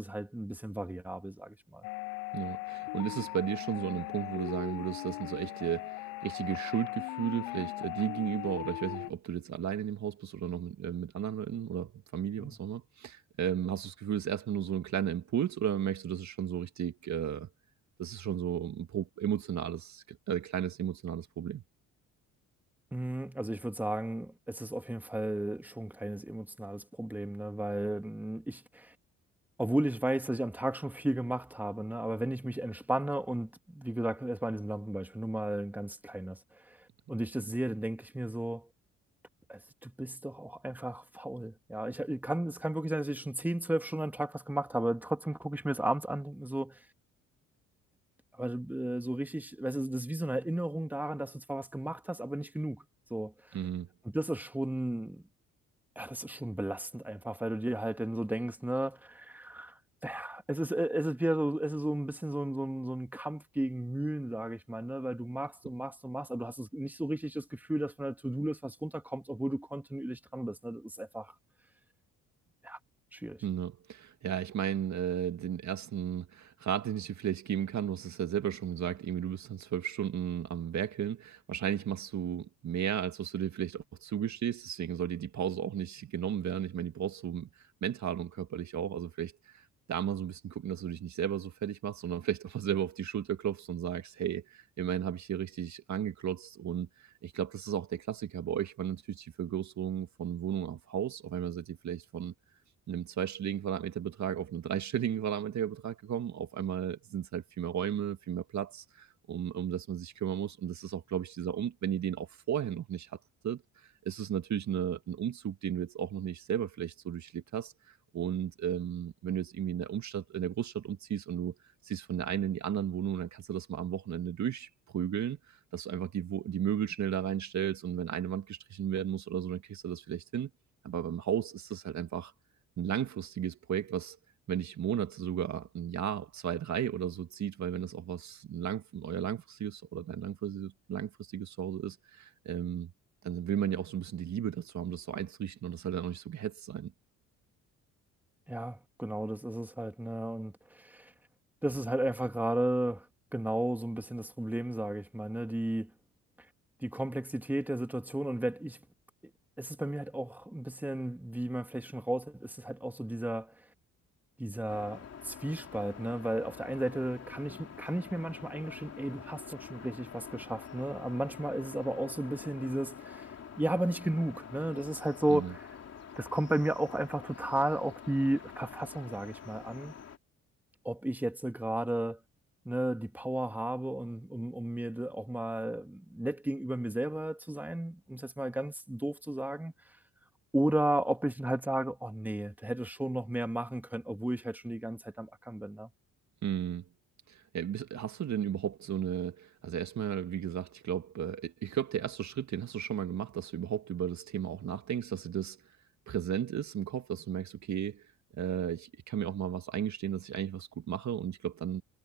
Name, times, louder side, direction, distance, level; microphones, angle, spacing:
voice 1, 0.0-1.9 12.4-12.5 22.9-28.9 29.6-38.7 39.5-46.9 48.3-52.8 53.1-53.6 54.0-55.2 56.0-71.3 72.6-72.8 73.1-73.4 148.5-151.1 151.6-153.1 153.3-155.9 156.8-158.8 159.6-163.5 164.4-175.7 176.2-179.9 180.8-182.2 182.6-189.7 190.5-195.9, right 1 dB, 5° right, 2.3 m, -34 dB
sound 1, 1.8-9.1, left 24 dB, 85° left, 0.8 m, -39 dB
voice 2, 2.3-17.5 18.0-21.6 53.5-53.9 73.4-87.5 87.8-102.3 102.9-113.1 113.4-113.6 114.1-121.5 121.8-124.7 124.9-130.5 130.8-132.3 132.8-134.2 134.5-142.9 143.2-146.9 175.3-175.5 196.4-196.8 197.3-205.6 206.1-208.0 208.3-211.8, right 9 dB, 55° right, 2.2 m, -34 dB
sound 2, 164.7-180.2, left 7 dB, 45° left, 3.2 m, -47 dB
supercardioid pair, 75°, 34 cm